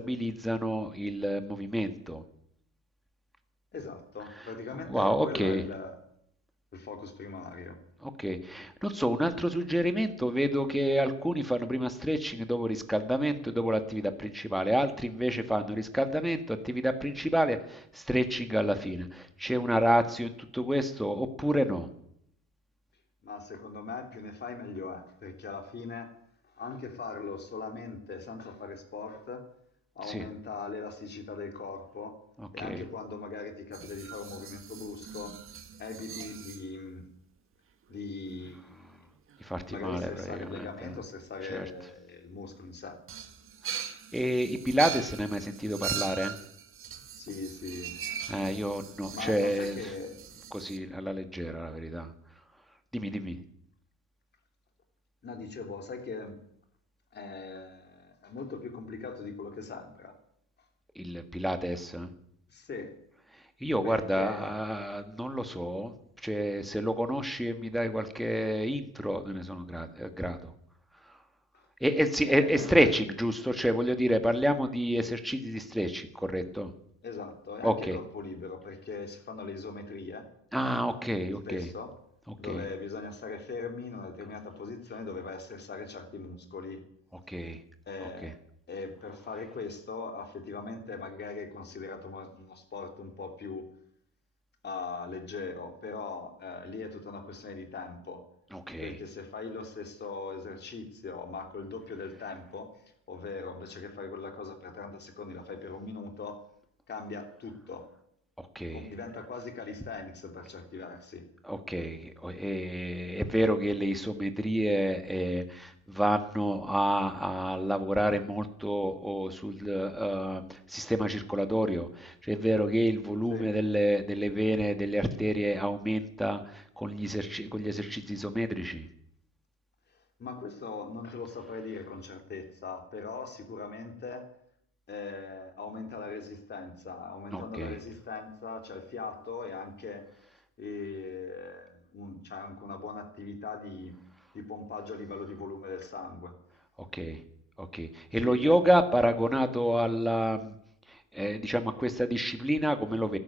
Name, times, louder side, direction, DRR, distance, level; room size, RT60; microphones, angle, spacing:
voice 1, 0.0-2.2 4.9-5.6 8.0-21.9 30.1-30.2 32.6-32.8 39.4-40.9 41.5-41.7 43.6-43.8 44.1-46.3 48.3-49.9 50.5-52.1 52.9-53.4 60.9-62.1 63.6-65.9 66.2-70.5 71.8-76.7 77.6-78.0 80.5-81.7 82.5-82.6 87.3-87.6 88.2-88.3 98.5-99.0 108.5-108.8 111.4-128.9 137.3-137.7 146.9-147.2 147.6-150.5 150.9-153.2, equal, ahead, 7 dB, 1.6 m, -29 dB
voice 2, 3.7-6.0 6.7-7.8 23.2-26.1 26.5-29.5 30.0-32.2 32.5-35.4 35.8-37.1 37.9-39.1 39.7-43.0 47.2-47.9 49.1-50.1 55.2-56.4 57.1-60.2 62.5-63.0 63.8-64.5 71.5-71.6 72.3-72.9 77.0-80.3 81.4-82.0 82.4-86.8 87.9-88.3 88.7-93.7 94.6-98.2 98.8-102.7 103.1-106.4 106.9-107.9 108.7-111.3 123.3-123.5 130.2-134.3 134.9-140.1 140.6-144.0 144.3-146.3 148.2-148.6, left 4 dB, 35° left, 5 dB, 3.4 m, -40 dB
Metal Bowl Smack and Drag, 33.7-36.6 37.9-38.0 38.3-38.6 39.3-39.4 43.1-50.8, right 8 dB, 40° right, 1.9 m, -40 dB
13.5 x 11.5 x 9.0 m, 0.70 s
supercardioid pair, 100°, 31 cm